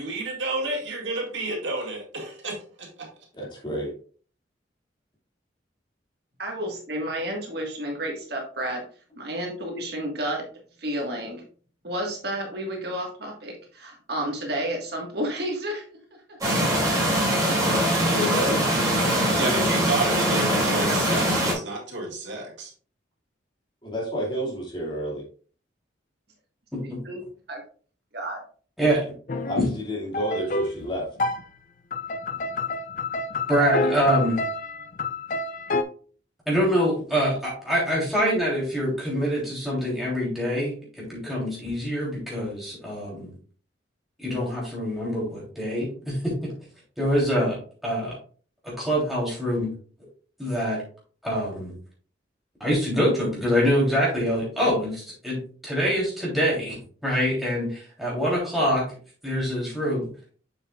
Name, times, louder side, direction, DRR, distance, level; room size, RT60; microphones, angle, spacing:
voice 1, 0.0-2.9 19.4-22.7, right 2 dB, 75° right, -1 dB, 2.1 m, -31 dB
voice 2, 3.3-3.9 18.1-18.6 23.8-25.2 29.4-31.1, equal, 25° left, -4 dB, 2.3 m, -30 dB
voice 3, 6.4-8.8 9.2-10.4 10.8-11.4 11.8-15.8 26.8-27.2 27.5-27.6 28.1-28.4, right 1 dB, 60° right, 0 dB, 1.6 m, -31 dB
sound 1, 16.4-21.5, equal, 20° right, 2.7 m, -22 dB
sound 2, 29.3-29.6 30.1-30.9 31.2-31.4 31.9-35.8, left 2 dB, 45° left, 0.4 m, -28 dB
voice 4, 33.5-34.4 36.4-43.3 44.2-46.5 47.0-48.1 48.6-49.7 50.4-50.8 51.2-51.7 52.6-58.8 59.2-60.1, equal, ahead, -6 dB, 3.2 m, -25 dB
7.0 x 6.5 x 2.4 m, 0.43 s
head